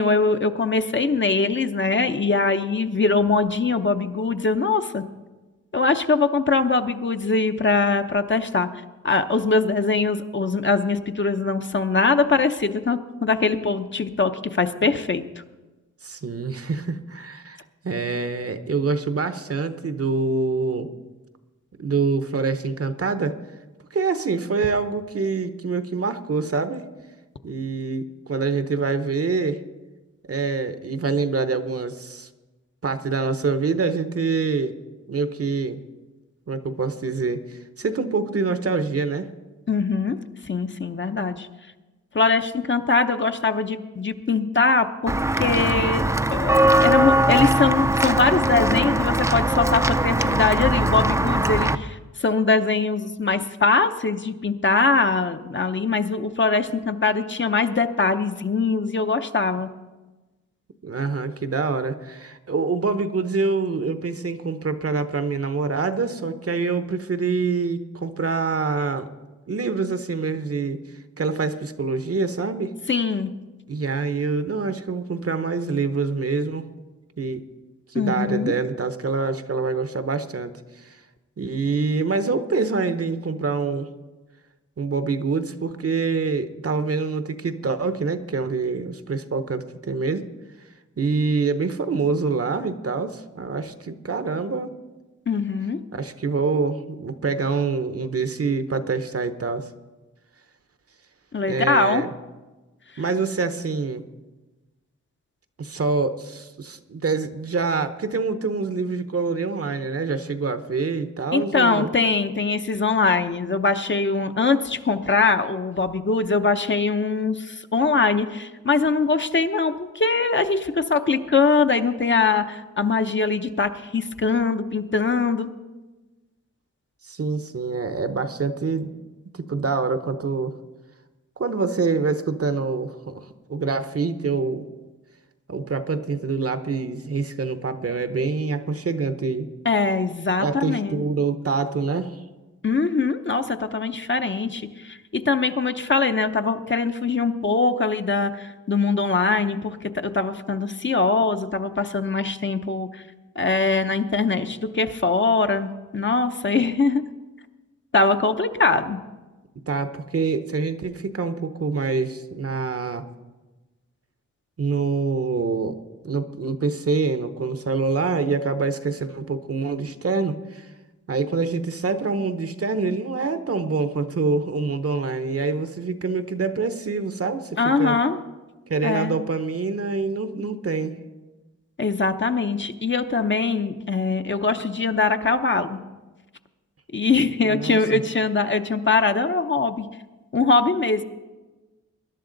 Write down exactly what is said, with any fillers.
eu, eu comecei neles, né? E aí virou modinha o Bobbie Goods. Eu, nossa, eu acho que eu vou comprar um Bobbie Goods aí para para testar. Ah, os meus desenhos, os- as minhas pinturas não são nada parecidas com com daquele povo do TikTok que faz perfeito. Sim. É, eu gosto bastante do, do Floresta Encantada, porque assim, foi algo que, que meio que marcou, sabe? E quando a gente vai ver é, e vai lembrar de algumas partes da nossa vida, a gente meio que, como é que eu posso dizer? Sente um pouco de nostalgia, né? Uhum, sim, sim, verdade. Floresta Encantada eu gostava de, de pintar porque era, mu- eles são, são vários desenhos e você pode soltar sua criatividade ali. O Bob Goods, ele são desenhos mais fáceis de pintar ali, mas o o Floresta Encantada tinha mais detalhezinhos e eu gostava. Aham, que da hora. O, o Bob Goods eu, eu pensei em comprar pra dar pra minha namorada, só que aí eu preferi comprar livros assim mesmo de que ela faz psicologia, sabe? Sim. E aí eu, não, acho que eu vou comprar mais livros mesmo, que, que da área dela e Uhum. tal, que ela acho que ela vai gostar bastante. E, mas eu penso ainda em comprar um, um Bob Goods, porque tava vendo no TikTok, né? Que é onde os principais cantos que tem mesmo. E é bem famoso lá e tal. Eu acho que, caramba, Uhum. acho que vou, vou pegar um, um desse pra testar e tal. Legal. Mas você, assim, só s- des- já. Porque tem, um, tem uns livros de colorir online, né? Já chegou a ver e tal, ou Então, não? tem, tem esses online. Eu baixei um, antes de comprar o Bob Goods, eu baixei uns online, mas eu não gostei não, porque a gente fica só clicando, aí não tem a, a magia ali de estar riscando, pintando. Sim, sim, é, é bastante, tipo, da hora quando, quando você vai escutando o, o grafite ou o própria tinta do lápis riscando o papel. É bem aconchegante. É, E a exatamente. textura, o tato, né? Uhum, nossa, é totalmente diferente. E também, como eu te falei, né? Eu tava querendo fugir um pouco ali da, do mundo online, porque t- eu tava ficando ansiosa, eu tava passando mais tempo, é, na internet do que fora. Nossa, e tava complicado. Tá, porque se a gente ficar um pouco mais na, no, no, no P C, no, no celular, e acabar esquecendo um pouco o mundo externo, aí quando a gente sai para o mundo externo, ele não é tão bom quanto o, o mundo online. E aí você fica meio que depressivo, sabe? Você fica Aham, querendo a é. dopamina e não, não tem. Exatamente. E eu também, é, eu gosto de andar a cavalo. E eu tinha, eu Nossa. tinha, anda- eu tinha parado, era um hobby, um hobby mesmo.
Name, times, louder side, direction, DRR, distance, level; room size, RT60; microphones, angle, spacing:
voice 1, 0.0-5.0 5.7-8.7 9.0-15.2 39.7-40.2 40.5-41.5 42.1-46.0 46.3-46.5 46.8-59.7 72.9-73.3 77.9-78.5 95.3-95.8 101.3-102.0 111.3-125.5 139.6-141.0 142.6-149.8 150.0-153.0 153.4-157.0 157.9-159.0 177.6-178.2 178.8-179.2 181.8-185.8 186.9-189.9 190.3-191.0, left 4 dB, 40° left, 8 dB, 0.7 m, -22 dB
voice 2, 16.0-20.9 21.8-23.4 23.9-26.9 27.4-29.6 30.3-32.3 32.8-34.7 35.1-35.8 36.5-39.3 60.8-69.1 69.5-70.8 71.2-72.7 73.7-76.7 77.2-77.4 77.9-81.0 81.4-83.9 84.8-90.3 91.0-94.7 95.9-99.7 101.5-102.1 103.0-104.0 105.6-111.9 127.0-128.9 129.5-130.5 131.4-133.2 133.5-134.7 135.5-139.5 140.4-142.2 159.7-163.0 164.6-165.8 166.0-170.7 171.1-178.0 178.7-181.0 187.4-188.0, right 4 dB, 50° right, 10 dB, 0.8 m, -25 dB
Walk footsteps / Bell, 45.1-51.8, right 1 dB, 10° right, 0.5 m, -21 dB
20.5 x 11.0 x 3.9 m, 1.2 s
wide cardioid pair, 80°, 31 cm